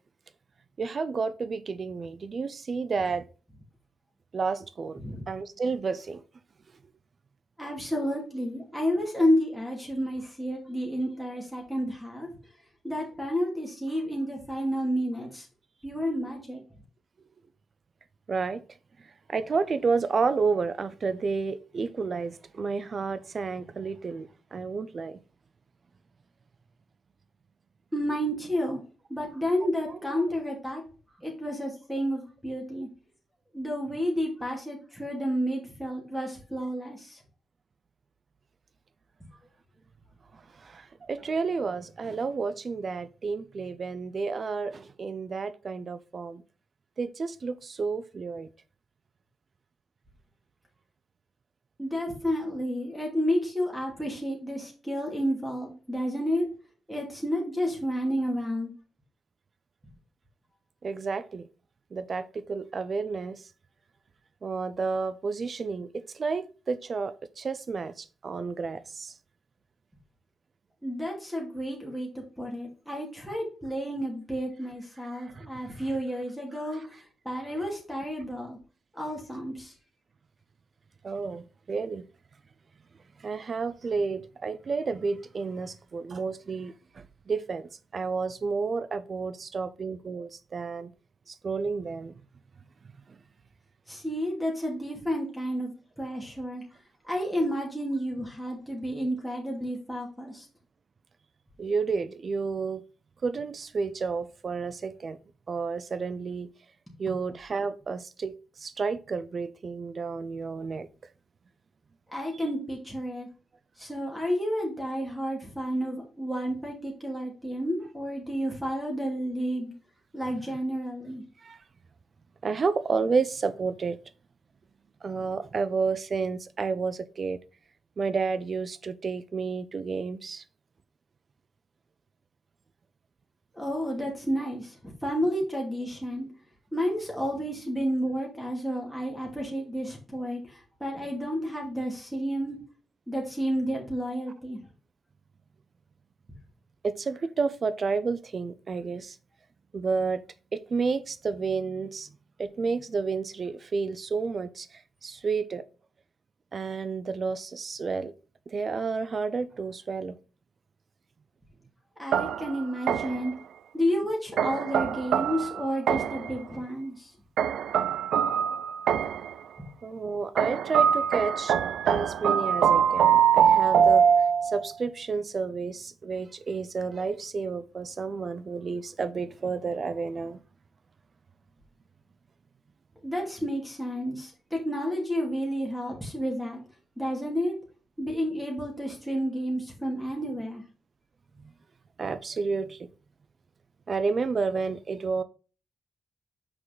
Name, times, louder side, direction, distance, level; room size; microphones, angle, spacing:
voice 1, 0.8-3.2 4.3-5.0 5.3-6.2 18.3-18.6 19.3-25.2 29.9-30.0 40.6-46.4 47.0-48.5 60.8-61.5 61.9-63.4 64.4-69.1 75.1-75.6 81.0-82.0 83.2-90.9 91.3-92.1 101.6-102.8 103.2-105.2 105.5-106.5 107.0-110.9 112.3-112.4 121.4-121.6 122.4-124.0 125.0-127.4 128.0-130.4 146.8-149.2 149.7-150.2 150.5-152.1 152.4-154.7 155.0-155.6 156.5-158.1 158.5-160.2 169.8-171.6 171.8-174.1 174.4-180.4 191.4-191.5 192.0-192.9 193.9-195.2, right 4 dB, 45° right, 0.7 m, -31 dB
voice 2, 7.6-12.3 12.8-15.5 15.8-16.6 27.9-28.8 29.1-30.8 31.2-32.9 33.5-37.2 51.8-56.4 56.9-58.7 70.8-76.8 77.2-78.6 78.9-79.7 93.9-95.7 96.0-96.6 97.1-100.4 112.1-113.3 113.8-119.7 120.1-121.2 133.6-136.3 136.7-140.4 140.8-142.6 143.1-144.6 162.0-163.3 163.7-167.1 169.6-169.7 183.0-186.6 187.0-187.5 188.0-190.6, equal, ahead, 2.5 m, -31 dB
sound 1, 162.1-163.3 164.4-166.3 167.4-169.3 170.4-174.7, right 8 dB, 85° right, 0.4 m, -23 dB
6.2 x 4.8 x 4.0 m
cardioid pair, 90°, 0 cm